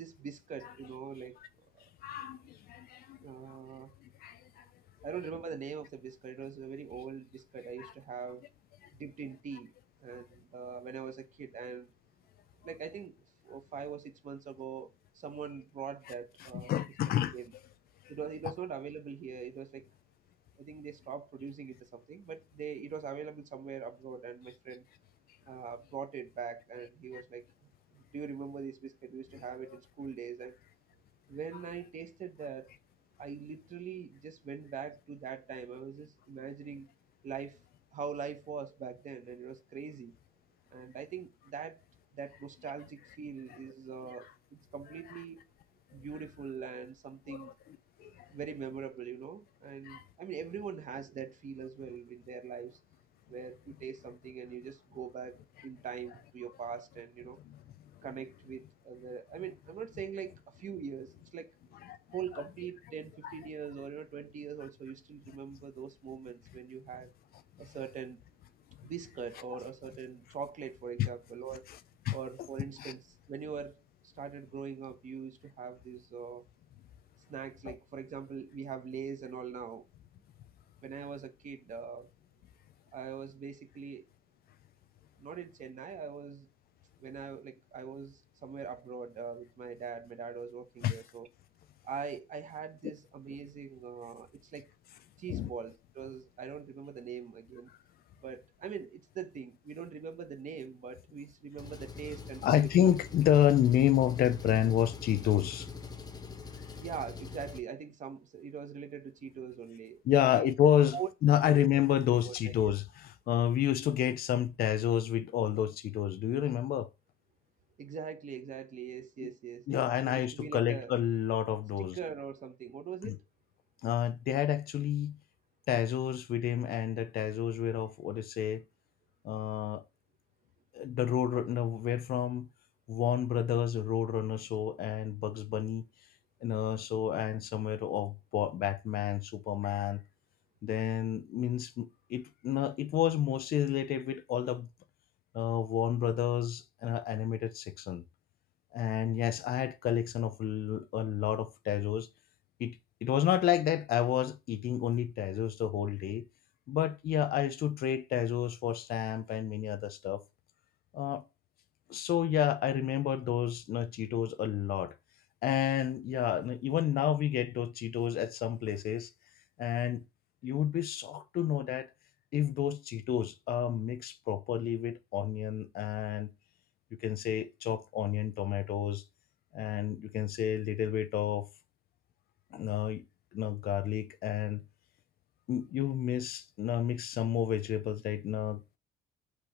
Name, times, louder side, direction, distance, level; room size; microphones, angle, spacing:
voice 1, 0.0-1.4 1.8-1.9 3.2-3.9 5.0-8.4 8.9-9.7 10.0-11.9 12.6-13.2 13.4-16.8 17.3-17.4 18.1-19.9 20.6-24.9 25.5-30.6 31.3-32.7 33.2-36.9 37.2-37.6 37.9-40.1 40.7-41.8 42.1-45.4 45.9-47.5 48.3-52.8 53.3-57.4 58.0-61.5 62.1-67.1 67.6-68.2 68.8-71.7 72.1-73.0 73.3-76.4 77.3-79.9 80.8-82.1 82.9-84.1 85.2-86.5 87.0-91.3 91.8-94.7 95.2-97.7 98.2-102.9 106.8-110.5 110.9-111.1 111.5-111.6 112.2-112.7 117.8-120.9 121.8-123.2, right 7 dB, 50° right, 1.1 m, -43 dB
voice 2, 2.0-3.2 3.5-3.6 4.0-4.6 7.8-7.9 16.7-17.3 27.1-27.2 47.3-47.5 48.0-48.2 49.9-50.0 57.5-57.6 61.9-62.0 63.2-63.3 71.0-71.1 72.1-72.2 72.8-72.9 90.8-91.0 95.3-95.5 102.4-105.7 110.0-116.9 119.2-119.3 119.7-122.0 123.0-123.2 123.8-125.2 125.7-128.6 129.2-129.8 130.7-132.5 132.9-135.8 136.4-140.0 140.6-144.7 145.3-148.0 148.7-152.1 152.6-156.3 156.7-160.2 160.9-161.2 161.9-164.9 165.4-169.1 169.6-170.0 170.4-171.9 172.3-176.3 177.0-179.0 179.5-181.5 182.5-183.0 183.3-184.6 185.5-188.6, left 11 dB, 65° left, 0.7 m, -30 dB
Engine, 101.6-107.6, left 5 dB, 25° left, 0.9 m, -44 dB
6.0 x 3.2 x 5.1 m
cardioid pair, 110°, 17 cm